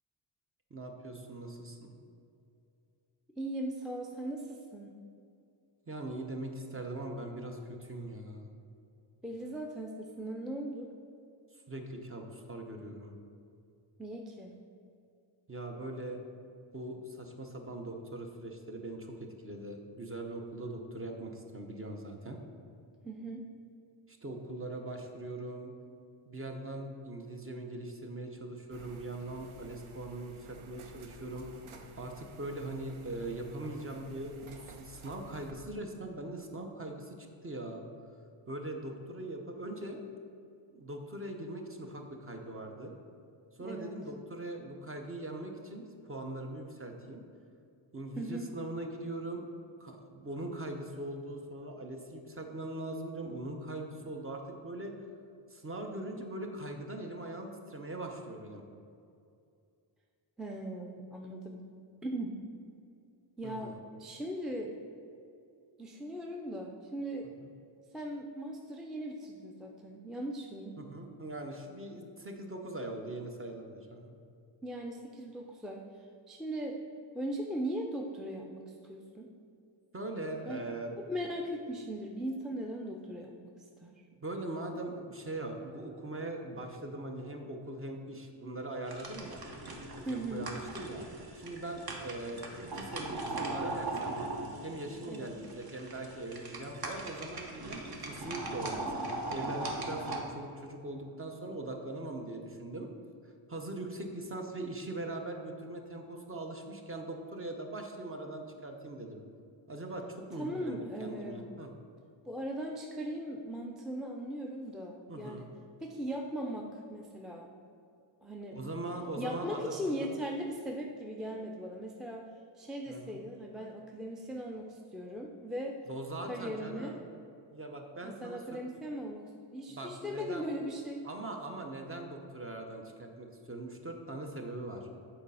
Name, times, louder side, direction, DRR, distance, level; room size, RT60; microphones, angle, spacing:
voice 1, 0.7-1.9 5.9-8.5 11.5-13.1 15.5-16.2 16.7-22.4 24.1-25.7 26.3-31.6 32.0-37.8 38.5-40.0 40.7-42.9 43.6-47.2 47.9-49.4 49.8-54.9 55.5-58.6 63.4-63.8 70.8-74.2 79.9-81.0 84.2-89.4 90.1-91.0 91.3-92.5 92.7-94.2 94.6-102.9 103.2-109.2 109.7-111.7 115.1-115.5 118.5-120.2 122.9-123.2 125.9-127.0 127.5-128.6 129.7-130.5 131.0-134.9, right 2 dB, 25° right, 3 dB, 0.7 m, -41 dB
voice 2, 3.4-4.9 9.2-10.9 14.0-14.5 23.0-23.4 43.6-44.0 48.2-48.5 60.4-61.6 62.0-62.4 63.4-64.7 65.8-67.3 67.9-70.8 74.6-75.8 76.3-76.8 77.1-79.3 80.4-80.6 81.0-83.3 83.8-84.0 90.1-90.5 95.0-95.3 110.3-111.4 112.3-115.5 115.8-117.5 118.2-118.6 119.2-122.3 122.6-125.8 126.3-127.0 128.0-131.1, right 1 dB, ahead, 0 dB, 0.4 m, -39 dB
sound 1, 28.7-35.5, right 2 dB, 80° right, 0.8 m, -53 dB
sound 2, 88.9-100.2, right 2 dB, 50° right, 1.0 m, -39 dB
7.9 x 4.2 x 5.4 m, 2.5 s
wide cardioid pair, 130°, 48 cm